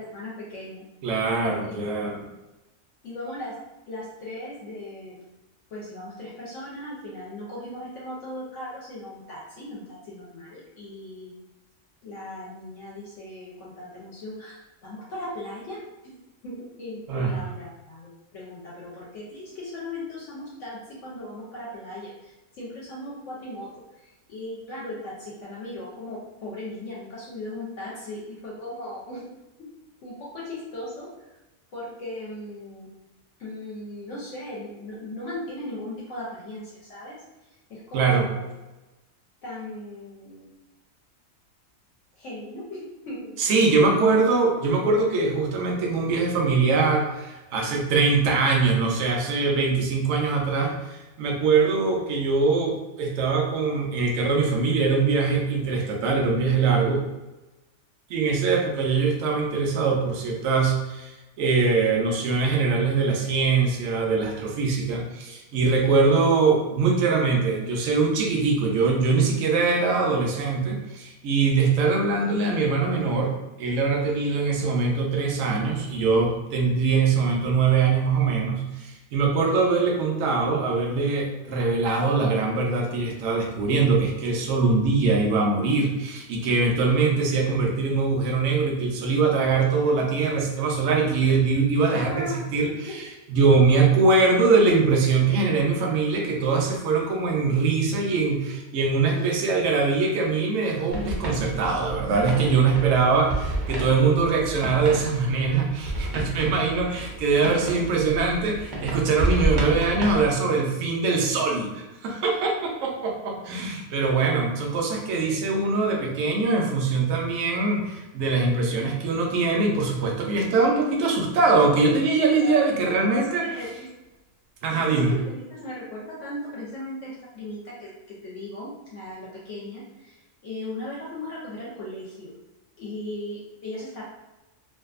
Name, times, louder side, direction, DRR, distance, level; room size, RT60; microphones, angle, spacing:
voice 1, 0.0-0.8 1.6-1.9 3.0-3.5 3.9-5.2 5.7-11.4 12.0-29.3 29.6-29.7 30.0-31.1 31.7-32.9 33.4-37.2 37.7-38.5 39.4-40.4 42.2-43.4 43.8-44.1 91.9-92.4 92.7-92.9 122.4-123.9 124.7-132.4 132.8-134.0, left 1 dB, 65° left, -5 dB, 0.9 m, -37 dB
voice 2, 1.0-2.2 17.1-17.4 37.9-38.2 43.4-57.0 58.1-61.1 61.4-73.3 73.6-123.4 124.6-125.1, right 4 dB, 75° right, 0 dB, 0.9 m, -22 dB
sound 1, 100.9-110.3, right 1 dB, 55° right, 0.5 m, -30 dB
2.6 x 2.4 x 2.4 m, 1.1 s
omnidirectional pair, 1.4 m